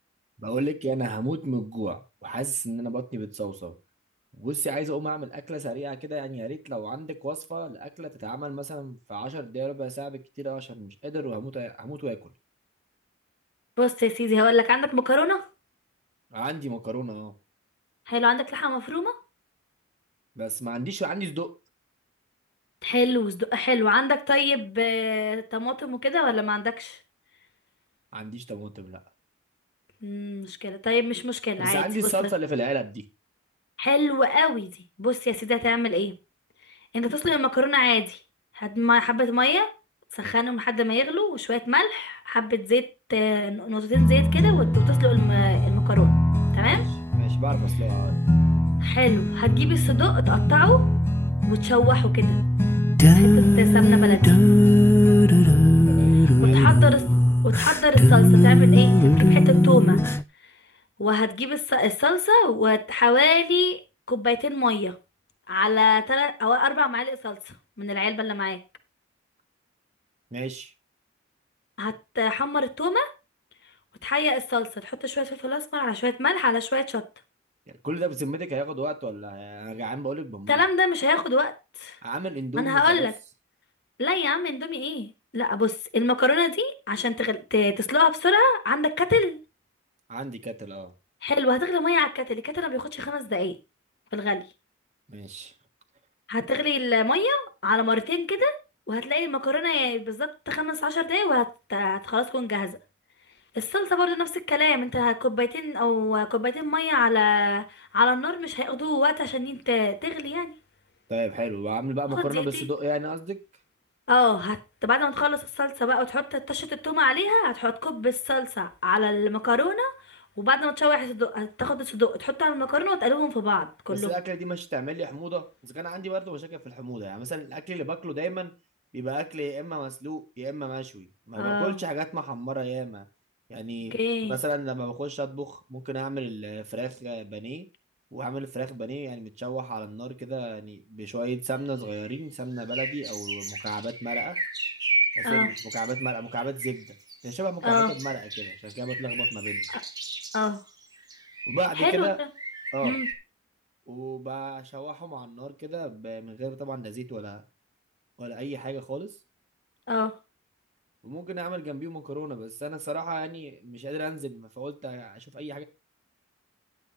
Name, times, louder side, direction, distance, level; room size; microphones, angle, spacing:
voice 1, 0.4-3.7 4.4-12.3 16.3-17.3 20.4-21.5 28.1-29.0 31.6-33.1 46.6-46.8 47.1-48.2 55.9-56.8 70.3-70.7 77.8-80.6 82.0-83.1 90.1-90.9 95.1-95.5 111.1-113.4 123.9-128.5 128.9-133.1 133.5-133.9 134.2-137.7 138.1-144.4 145.2-147.0 147.2-149.7 151.5-152.2 152.7-153.0 153.9-157.4 158.2-159.1 161.0-165.6, right 2 dB, 35° right, 1.4 m, -33 dB
voice 2, 13.8-15.4 18.1-19.1 22.8-27.0 30.0-32.3 33.8-34.7 35.0-36.1 36.9-38.2 38.5-39.7 40.1-42.8 43.1-46.2 46.5-46.8 48.8-50.8 51.5-52.4 53.1-54.4 56.1-56.2 56.5-57.0 57.4-60.0 61.0-63.8 64.1-64.9 65.5-68.6 71.8-73.1 74.0-77.0 80.5-81.5 81.8-81.9 82.5-83.1 84.0-89.4 91.2-93.5 94.1-94.4 96.3-98.6 98.9-102.8 103.5-107.6 107.9-110.5 112.1-112.7 114.1-119.9 120.4-124.1 131.3-131.8 133.9-134.3 145.2-145.5 147.6-147.9 149.7-149.8 150.3-150.6 151.8-152.3 152.8-153.1 159.9-160.1, left 3 dB, 55° left, 1.4 m, -24 dB
sound 1, 43.9-60.2, left 1 dB, 10° left, 0.4 m, -18 dB
sound 2, 141.7-142.2 142.6-147.3 147.7-150.5 151.1-151.8 152.4-153.1, right 2 dB, 20° right, 1.2 m, -32 dB
10.0 x 8.2 x 4.1 m
head